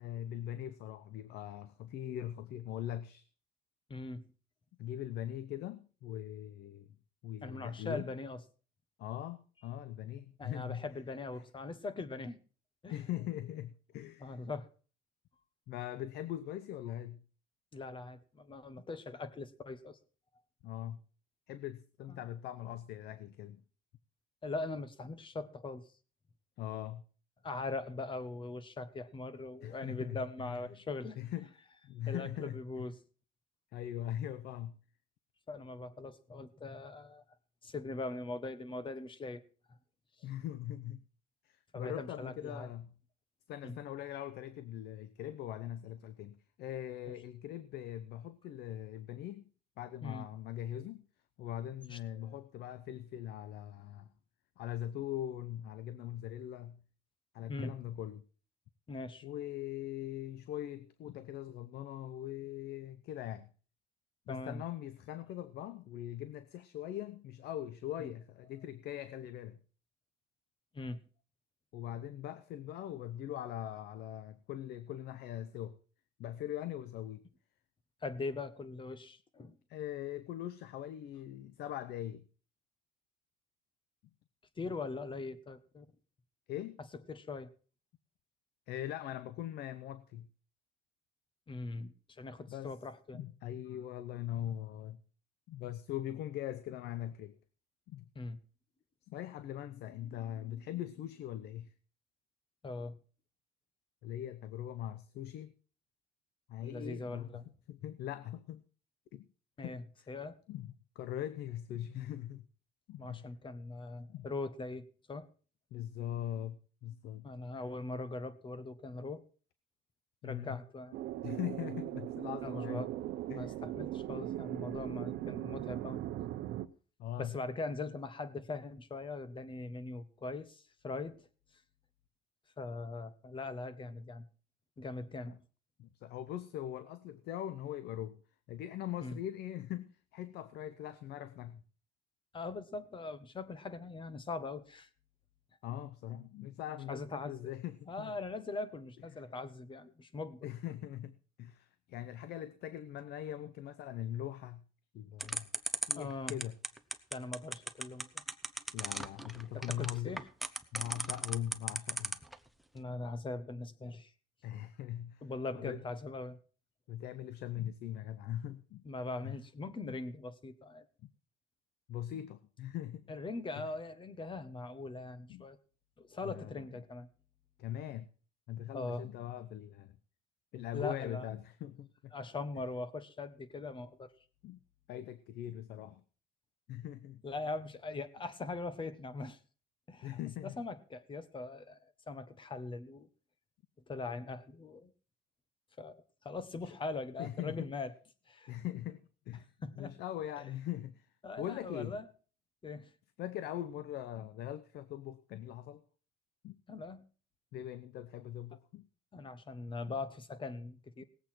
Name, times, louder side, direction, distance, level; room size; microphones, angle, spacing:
voice 1, 0.0-3.2 4.8-6.9 7.2-8.1 9.0-10.8 12.9-14.4 15.7-17.2 20.6-21.0 21.5-23.6 26.6-27.0 29.6-30.2 31.2-31.5 31.8-32.9 33.7-34.8 40.2-41.0 41.5-42.9 43.5-49.4 49.8-51.0 51.4-54.1 54.6-56.8 57.3-58.2 59.2-63.5 64.3-69.6 71.7-75.8 76.2-77.3 79.7-82.2 86.5-86.8 88.7-90.3 92.5-92.8 93.1-95.0 95.5-97.4 97.9-98.0 99.1-101.7 104.0-105.5 106.5-108.6 109.1-109.3 109.6-110.1 110.5-112.4 112.9-113.2 114.1-114.3 115.7-117.3 120.2-120.6 121.2-122.9 123.3-123.6 127.0-127.4 135.3-135.4 135.8-138.2 138.5-141.6 145.6-148.1 149.1-149.2 150.4-154.6 154.9-155.5 155.8-156.6 158.7-160.2 160.7-162.2 164.4-165.2 165.5-165.8 166.9-168.8 169.2-169.4 169.9-170.0 171.0-171.1 171.9-173.2 175.3-175.4 176.2-176.7 177.6-178.1 178.5-180.0 180.5-182.1 184.4-184.6 184.9-186.0 186.7-187.2 190.0-190.6 196.6-196.7 197.2-197.7 198.5-199.5 199.8-201.1 201.4-202.0 203.2-205.8 206.4-206.6 207.5-208.9, left 12 dB, 75° left, 0.7 m, -41 dB
voice 2, 3.9-4.3 7.4-8.4 10.4-12.4 12.8-13.0 14.2-14.7 17.7-20.0 22.1-22.2 24.4-25.9 27.4-31.2 32.1-32.9 35.5-37.2 37.6-39.4 41.7-42.7 43.6-43.8 50.0-50.2 51.9-52.4 57.5-57.8 58.9-59.2 64.3-64.6 68.0-68.1 70.7-71.0 78.0-79.5 84.6-85.8 87.1-87.5 91.5-93.2 98.1-98.4 102.6-103.0 106.6-107.4 109.6-110.4 113.0-115.3 117.2-119.2 120.2-121.0 122.4-122.9 123.3-126.0 127.2-131.3 132.6-134.3 134.8-135.4 139.0-139.2 142.3-144.9 146.9-147.3 147.9-150.5 155.9-156.3 157.1-158.1 159.5-160.2 162.7-164.1 165.2-166.4 168.8-170.8 173.1-175.6 176.0-177.1 178.7-179.1 180.7-181.3 182.1-184.1 187.2-189.4 189.9-193.1 193.9-194.9 195.8-197.9 198.3-198.6 199.6-199.9 200.4-200.5 201.2-202.1 202.6-202.9 206.7-207.0 209.1-211.0, left 3 dB, 30° left, 1.2 m, -41 dB
sound 1, 120.9-126.7, right 14 dB, 80° right, 0.8 m, -39 dB
sound 2, 155.2-162.3, right 1 dB, ahead, 0.8 m, -36 dB
18.5 x 8.1 x 4.5 m
cardioid pair, 110°, 17 cm